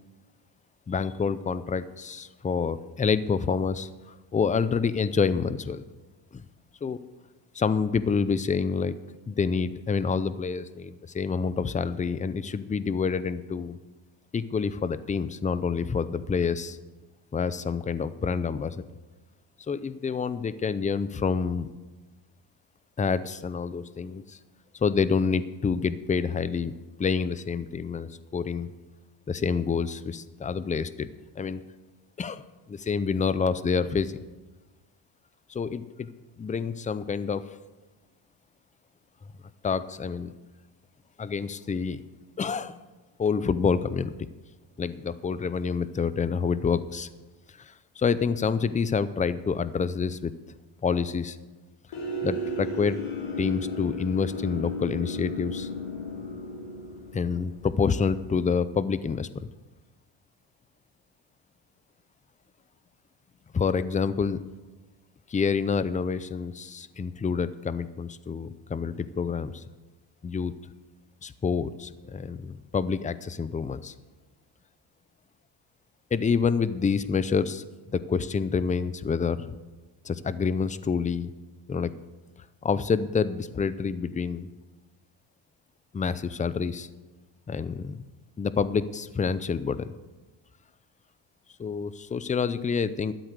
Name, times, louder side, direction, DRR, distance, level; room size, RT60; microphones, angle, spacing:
voice 1, 0.9-5.8 6.3-6.4 6.8-7.0 7.5-9.0 9.3-13.8 14.3-16.8 17.3-18.8 19.7-21.7 23.0-24.4 24.7-26.7 27.0-28.7 29.3-31.1 31.4-31.6 32.2-34.2 35.5-36.1 36.4-37.6 39.6-40.3 41.2-42.0 42.4-42.8 43.2-44.1 44.8-47.1 47.6-50.3 50.8-51.4 52.2-53.0 53.4-55.7 57.1-59.5 63.5-64.4 65.3-69.6 70.2-70.5 71.2-73.9 76.1-77.6 77.9-79.5 80.0-81.3 81.7-81.9 82.6-84.5 85.9-86.9 87.5-88.1 88.4-89.9 91.6-93.1, left 5 dB, 15° left, 15 dB, 0.4 m, -27 dB
sound 1, 51.9-58.5, left 1 dB, 85° left, 4.3 m, -35 dB
13.0 x 7.9 x 6.6 m, 1.2 s
cardioid pair, 115°, 48 cm